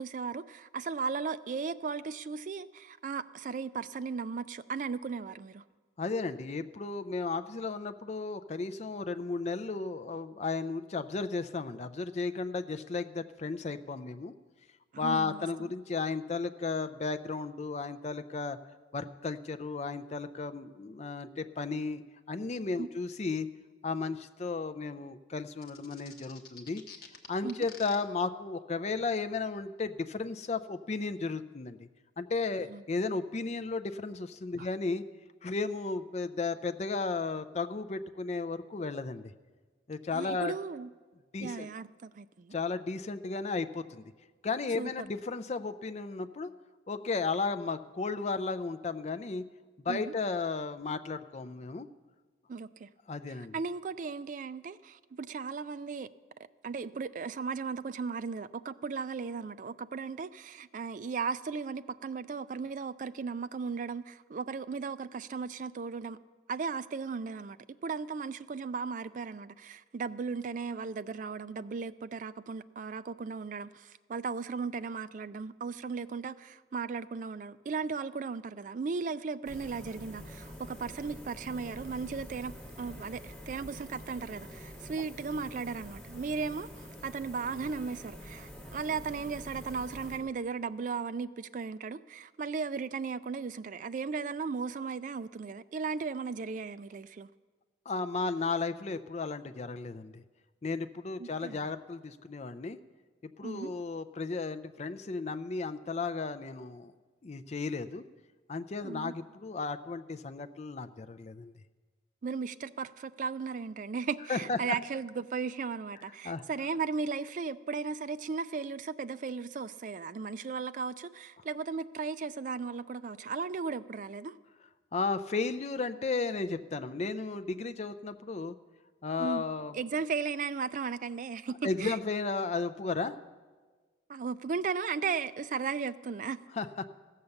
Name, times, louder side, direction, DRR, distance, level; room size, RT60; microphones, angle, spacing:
voice 1, 0.0-5.6 14.9-15.7 22.8-22.9 27.4-27.7 32.7-32.8 34.6-34.7 40.1-40.9 41.4-42.5 44.8-44.9 49.9-50.1 52.5-52.9 53.5-56.1 56.6-66.2 66.5-97.3 101.2-101.6 103.4-103.7 108.8-109.1 112.2-124.4 129.2-129.4 129.7-132.0 134.1-136.4, right 5 dB, 45° right, 14 dB, 0.3 m, -36 dB
voice 2, 6.0-14.3 15.0-18.6 18.9-22.0 22.3-23.5 23.8-26.8 27.3-31.9 32.2-35.0 35.4-39.3 39.9-40.5 41.3-41.7 42.5-44.0 44.4-46.5 46.9-49.4 49.8-51.9 53.1-53.6 97.9-100.2 100.6-102.8 103.4-106.9 107.2-108.0 108.5-111.5 114.3-114.6 116.2-116.4 124.9-128.5 129.0-129.8 131.6-133.2 136.6-136.7, left 4 dB, 35° left, 11 dB, 0.4 m, -34 dB
sound 1, 25.6-28.0, left 6 dB, 55° left, 1.2 m, -48 dB
sound 2, 79.4-90.2, equal, ahead, 2.1 m, -46 dB
15.5 x 6.6 x 7.0 m, 1.4 s
head